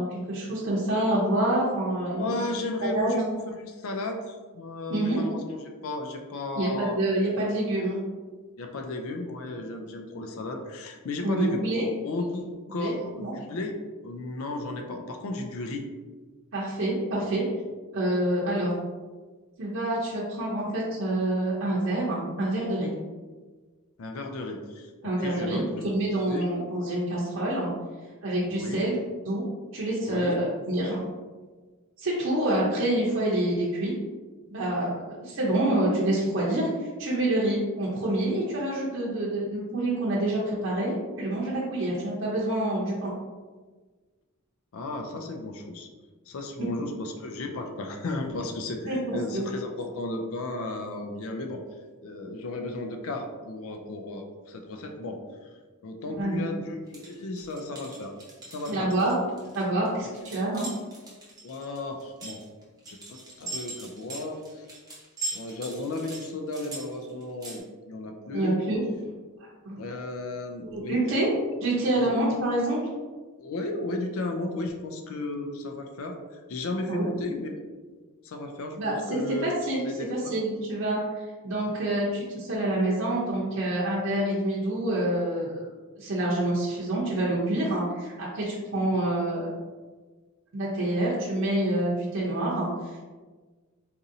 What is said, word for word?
quelque chose comme ça à boire, enfin, Ouais, j'aimerais salade? manger, me faire une salade, euh, mais Mmh. malheureusement, j'ai pas, j'ai Il y a pas pas, de il y a pas de légumes? y a pas de légumes. Ouais, j'aime, j'aime trop les salades, mais j'ai pas de Mmh. légumes. Blé? En tout cas, Blé? Non? du blé, euh, non, j'en ai pas. Par contre, j'ai du riz. Parfait, parfait. Heu, alors, tu vas tu vas prendre en fait, heu, un verre, un verre de riz. Un verre de riz. Un Ok, verre de je riz, note. tu le mets Oui, dans dans une casserole avec du oui, sel, d'eau, tu laisses, oui. heu, cuire. C'est tout. Après, une fois il est il est cuit, bah, c'est bon, heu, tu laisses refroidir. Tu mets le riz en premier et tu rajoutes de de de le poulet qu'on a déjà préparé, tu le manges à la cuillère, tu n'as pas besoin du pain. Ah, ça c'est bonne chose. Ça c'est bonne chose parce que j'ai pas de pain. Parce que c'est euh, c'est très important le pain euh, ou bien. Mais bon, euh, j'aurais besoin de cas pour, euh, pour, euh, pour cette recette. Bon, euh, tant qu'il y Voilà. a du riz, ça, ça va le faire. Ça va le Et à faire. boire? À boire, qu'est-ce que tu as, non? Ouah, bon, j'ai pas de truc à boire. Ouais, j'a- on avait du soda, mais malheureusement, il n'y en a Il n'y a plus. plus. Euh, Du oui, thé? Du thé à la menthe, par exemple? ouais, ouais, du thé à la menthe, oui, je pense que ça va le faire. J'ai jamais fait Ouais. de thé, mais bon, ça va le faire. Je Bah, pense c'est c'est que facile, j'en ai des c'est bonnes. facile. Tu vas donc euh, tu es tout seul à la maison, donc euh, un verre et demi d'eau, euh, c'est largement suffisant. Tu vas le cuire, hein. Après, tu prends euh, la théière, tu mets euh, du thé noir.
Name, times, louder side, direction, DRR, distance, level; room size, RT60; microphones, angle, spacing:
voice 1, 0.0-2.4 2.8-3.1 4.9-5.2 6.6-8.0 11.2-11.9 12.7-12.9 13.2-13.3 16.5-17.5 17.9-18.7 19.6-22.9 25.0-27.7 28.2-29.0 29.3-29.4 29.7-31.0 32.0-34.0 34.5-36.7 37.0-43.1 48.9-49.4 56.1-56.4 58.7-59.1 59.5-60.7 68.3-68.8 69.7-69.8 70.6-71.3 71.6-72.8 76.9-77.1 78.8-79.8 80.1-81.0 81.4-85.6 85.9-89.5 90.5-93.0, right 1 dB, 60° right, -7 dB, 0.7 m, -27 dB
voice 2, 2.2-7.0 8.6-11.7 12.0-13.8 14.0-15.9 24.0-25.9 26.3-26.5 28.5-28.8 30.0-30.4 44.7-45.9 46.3-51.6 52.0-55.2 55.8-58.1 58.5-58.9 61.4-62.4 62.9-64.7 65.3-68.6 69.8-71.2 72.0-72.1 73.4-77.6 78.2-80.3 88.7-89.0, left 2 dB, 70° left, 4 dB, 0.4 m, -34 dB
sound 1, 56.9-67.6, right 2 dB, 15° right, 0.7 m, -40 dB
4.0 x 2.6 x 2.7 m, 1.4 s
head